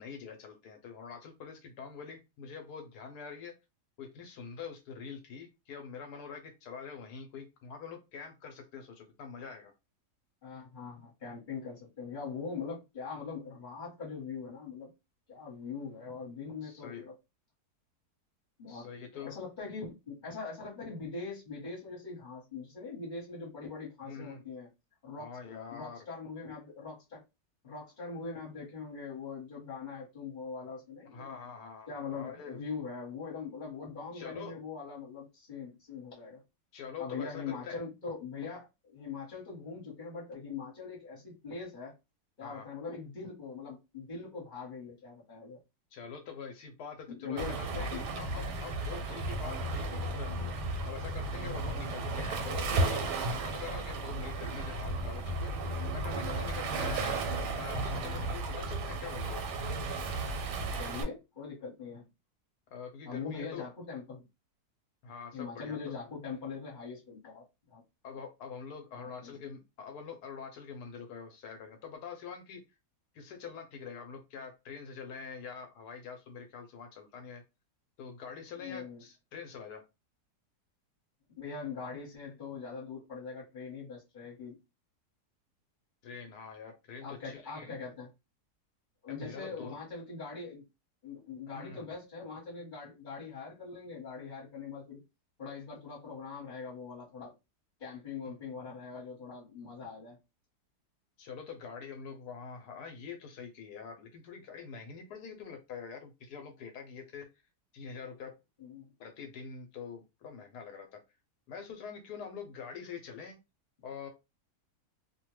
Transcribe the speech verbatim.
नई जगह चलते हैं। तो अरुणाचल प्रदेश की डोंग वैली मुझे अब वो ध्यान में आ रही है। वो इतनी सुंदर उसकी रील थी कि अब मेरा मन हो रहा है कि चला जाए वहीं, कोई वहां पे हम लोग कैंप कर सकते हैं। सोचो कितना मजा आएगा। हाँ हाँ हाँ, कैंपिंग कर सकते हो या वो मतलब क्या, मतलब रात का जो व्यू है ना, मतलब क्या व्यू है, और दिन में तो सही। मतलब बहुत सही है तो। ऐसा लगता है कि ऐसा ऐसा लगता है कि विदेश विदेश में जैसे घास, जैसे नहीं विदेश में जो बड़ी बड़ी घासें हम्म। होती हैं। रॉक हाँ यार। रॉकस्टार मूवी में आप रॉकस्टार रॉकस्टार मूवी में आप देखे होंगे, वो जो गाना है तुम हो वाला, उसमें नहीं हाँ हाँ क्या हाँ। मतलब अरे व्यू है वो, एकदम मतलब वो डोंग वैली चलो। में वो वाला मतलब सीन सीन हो जाएगा। चलो अब तो भैया ऐसा करते हैं। हिमाचल तो भैया हिमाचल तो घूम चुके हैं, बट हिमाचल एक ऐसी प्लेस है, हाँ क्या हाँ। बताएं, मतलब एक दिल को मतलब दिल को भा गई है, क्या बताया जाए। चलो तब ऐसी बात है तो चलो वो ऐसा करते हैं कि अब बहुत दिल की बात कही, बहुत गर्मी है। अब ऐसा करते हैं कि अब हम निकलते हैं थोड़ा सा, क्या है कि बहुत नई गर्मी से हाल खराब हो चुके हैं। मैं कहता हूँ कि अपने घर से खाली निकल सकते हैं, क्या बोलते हो? चलिए कोई दिक्कत नहीं है। अ, क्योंकि अब वो गर्मी है भैया तो। जाखू टेम्पल, हाँ सब हिमाचल बढ़िया में जो तो। जाखू टेम्पल है हाईएस्ट बहुत बहुत। अब अब हम लोग बहुत अरुणाचल के, मस्त। अब हम लोग अरुणाचल के मंदिरों का सैर करेंगे। तो बताओ शिवांग की किससे चलना ठीक रहेगा? हम लोग क्या ट्रेन से चलें या हवाई जहाज? तो मेरे ख्याल से वहां चलता नहीं है, तो गाड़ी से चलें या हम्म, ट्रेन से चला जाए? भैया गाड़ी से तो ज्यादा दूर पड़ जाएगा, ट्रेन ही बेस्ट रहेगी। ट्रेन, हाँ यार ट्रेन तो आप क्या अच्छी आप क्या लगेगी। कहते हैं? यार जैसे ज्यादा दोनों। वहां चल के गाड़ी गाड़ी तो हम्म। बेस्ट है, वहां चल के गाड़ी गाड़ी हायर कर लेंगे, गाड़ी हायर करने के बाद फिर थोड़ा इस बार थोड़ा प्रोग्राम रहेगा वो वाला, थोड़ा कैंपिंग वैम्पिंग वाला रहेगा, जो थोड़ा मजा आ जाए। चलो तो गाड़ी हम लोग वहाँ, हाँ ये तो सही कही यार, लेकिन थोड़ी गाड़ी महंगी नहीं पड़ जाएगी तुम्हें लगता है? यार पिछले हम लोग क्रेटा किए थे, तीन हजार रुपया हम्म, प्रतिदिन, तो थोड़ा महंगा लग रहा था। मैं सोच रहा हूँ कि क्यों ना हम लोग गाड़ी से ही चलें। और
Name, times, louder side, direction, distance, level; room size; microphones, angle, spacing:
voice 1, 0.0-3.5 4.0-9.7 16.6-17.1 18.7-19.4 24.1-24.4 25.2-26.0 31.1-32.6 34.1-34.5 36.7-37.8 42.4-42.7 45.9-50.5 50.8-53.1 53.4-55.5 55.9-57.1 57.5-59.4 62.7-63.7 65.0-65.9 68.0-72.6 73.1-77.4 78.0-79.8 86.0-87.7 89.1-89.8 91.5-91.9 101.2-107.3 107.7-108.3 109.0-110.9 111.5-113.4 113.8-114.1, left 6 dB, 80° left, 1.1 m, -45 dB
voice 2, 10.4-14.9 15.3-17.1 18.6-18.9 19.2-24.7 25.0-25.4 25.7-27.2 27.6-31.4 31.9-36.4 37.0-41.9 42.4-45.6 47.1-47.6 47.9-48.0 60.8-62.1 63.1-64.2 65.3-67.4 67.7-67.8 68.9-69.3 78.6-79.0 81.4-84.6 87.0-88.1 89.0-90.6 91.0-95.0 95.4-97.3 97.8-100.2 108.6-108.9, left 5 dB, 35° left, 1.1 m, -42 dB
Waves surf, 47.4-61.0, right 2 dB, 90° right, 1.2 m, -34 dB
2.7 x 2.2 x 3.0 m
omnidirectional pair, 1.7 m